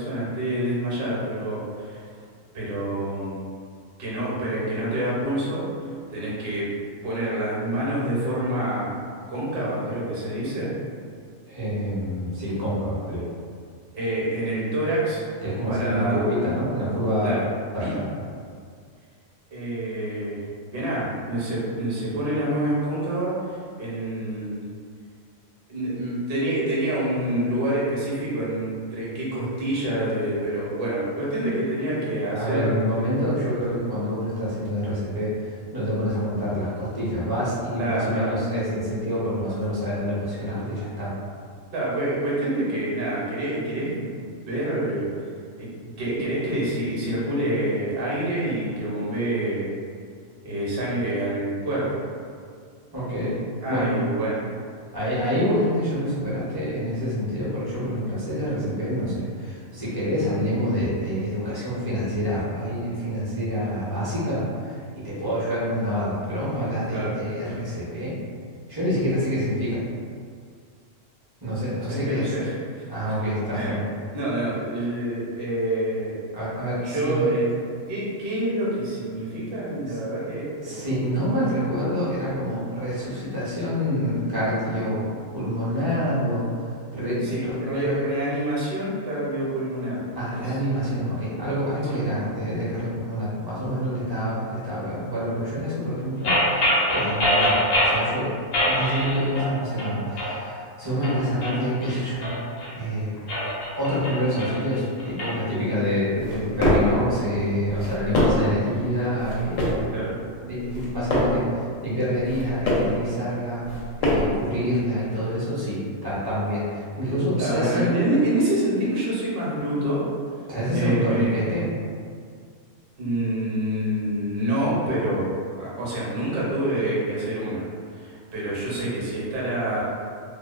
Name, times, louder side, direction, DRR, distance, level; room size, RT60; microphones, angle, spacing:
voice 1, 0.0-2.0 2.5-3.4 4.0-6.7 7.0-8.9 9.3-10.7 13.9-15.2 15.7-16.3 17.2-17.4 17.8-18.0 19.5-20.4 20.7-24.6 25.7-32.8 37.8-38.3 41.7-45.1 45.6-49.7 50.4-52.0 53.6-54.4 66.9-67.1 71.9-73.2 73.5-73.8 74.1-76.1 76.8-81.1 87.2-90.0 90.3-90.6 91.8-92.0 109.9-110.1 117.4-120.0 120.7-121.6 123.0-125.3 125.6-127.6 127.9-129.8, right 1 dB, 50° right, -6 dB, 0.8 m, -27 dB
voice 2, 11.5-13.2 15.4-17.4 17.7-18.1 31.8-32.0 32.3-41.1 52.9-53.4 53.7-53.9 54.9-68.1 68.7-69.8 71.4-72.3 72.9-73.8 76.3-77.3 80.6-86.6 86.9-88.0 90.1-96.3 96.9-98.3 98.7-102.3 102.8-103.1 103.8-110.0 110.4-113.6 114.0-117.9 120.5-121.7, equal, 30° right, -10 dB, 0.4 m, -27 dB
sound 1, 96.2-98.0 98.5-99.5 99.8-100.4 100.8-102.7 103.2-105.3, equal, 60° left, 0.7 m, -24 dB
sound 2, 106.2-107.0 107.7-108.5 109.2-109.9 110.6-111.4 112.2-113.0 113.6-114.4, left 1 dB, 90° left, 1.0 m, -24 dB
2.4 x 2.2 x 2.3 m, 2.1 s
omnidirectional pair, 1.3 m